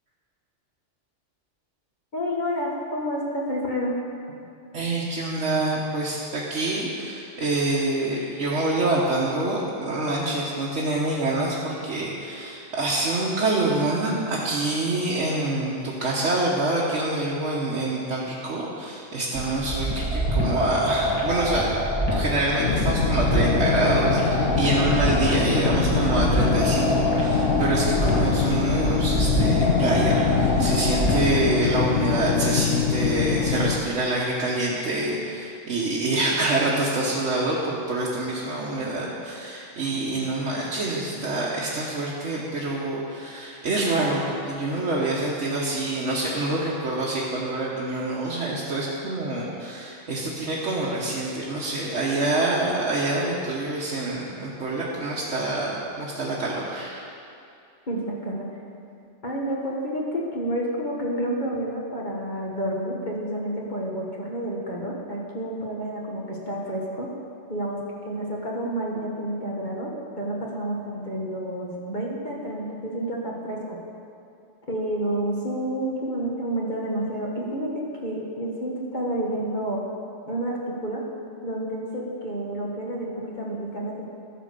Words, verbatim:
Hey, hola, ¿cómo estás, Alfredo? Hey, ¿qué onda? Pues aquí eh, yo me voy levantando, no manches, no tenía ni ganas porque hace un calorón aquí en tu casa, ¿verdad? Aquí donde vivo en, en Tampico, estamos hoy creo que como a, bueno, o sea, generalmente estamos como a treinta grados y en un mal día llegamos como a treinta y cinco, pero es que como somos este, playa, se siente la humedad, se siente, se respira el aire caliente y, y a cada rato está sudado por, por esta misma humedad. Y, y no manches, está, está fuerte, pero es raro. Yo no lo había sentido así, no sé, no lo recuerdo así cuando era niño, no. O sea, esto es como, esto tiene como reciente, no sé. Allá, allá donde tú vives en, en Puebla, ¿cómo está, cómo está la calor? La calor. Ay, no, pues fíjate que igual es como que un gran problema para dormir, precisamente por el bochorno del calor. Aquí en Puebla era como que está fresco. Digamos que en Azocardo un mal día treinta grados, pero pasamos entre los veinte a treinta, se siente hasta fresco. Pero sí, últimamente ha aumentado demasiado. Y fíjate que recién estaba leyendo un artículo donde dice que lo que es la República Mexicana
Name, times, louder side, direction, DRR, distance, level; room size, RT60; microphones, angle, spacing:
voice 1, 2.1-3.9 57.9-58.5 59.2-67.1 67.5-67.8 68.0-73.8 74.7-77.7 78.0-79.8 80.3-80.6 80.8-81.0 81.4-84.0, right 1 dB, 40° left, -3 dB, 1.4 m, -29 dB
voice 2, 4.7-21.8 22.1-57.0, right 2 dB, 75° right, -6 dB, 1.4 m, -26 dB
sound 1, 19.3-31.4, equal, 20° left, 1.6 m, -25 dB
sound 2, 22.6-33.8, left 6 dB, 90° left, 1.1 m, -24 dB
12.5 x 5.0 x 6.7 m, 2.5 s
omnidirectional pair, 1.3 m